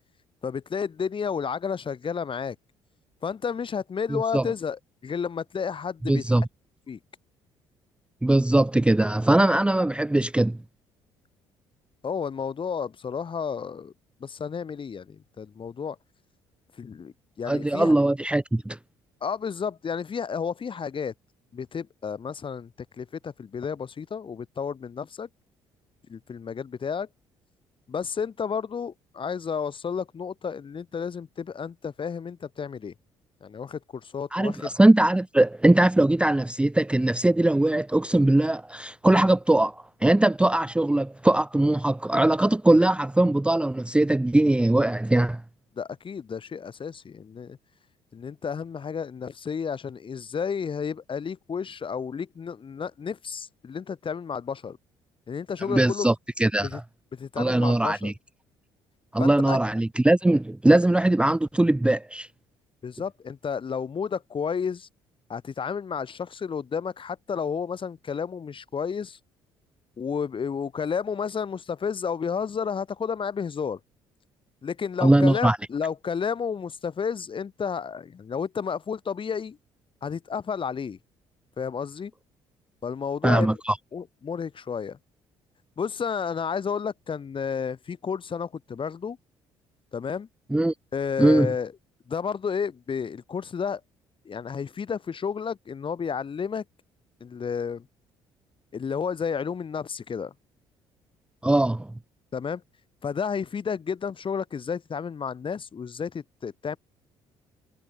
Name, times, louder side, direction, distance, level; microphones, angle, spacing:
voice 1, 0.4-2.6 3.2-6.2 6.9-7.0 12.0-13.9 14.2-16.0 16.8-17.9 19.2-21.1 21.5-22.7 23.0-25.3 26.1-27.1 27.9-32.9 33.4-34.7 45.8-47.6 48.1-54.8 55.3-56.1 56.6-56.8 57.1-58.1 59.2-59.6 62.8-64.9 65.3-69.2 70.0-73.8 74.6-79.6 80.0-81.0 81.6-82.1 82.8-83.6 83.9-85.0 85.8-89.2 89.9-90.3 90.9-91.7 92.1-93.8 94.3-96.6 97.2-97.9 98.7-100.3 102.3-102.6 103.0-106.8, left 6 dB, 45° left, 7.5 m, -31 dB
voice 2, 4.1-4.5 6.0-6.5 8.2-10.6 17.5-18.8 34.3-45.4 55.7-56.8 57.4-58.1 59.1-62.3 75.0-75.6 83.2-83.8 90.5-90.7 91.2-91.5 101.4-101.9, right 1 dB, 10° right, 0.7 m, -21 dB
hypercardioid pair, 55°, 12 cm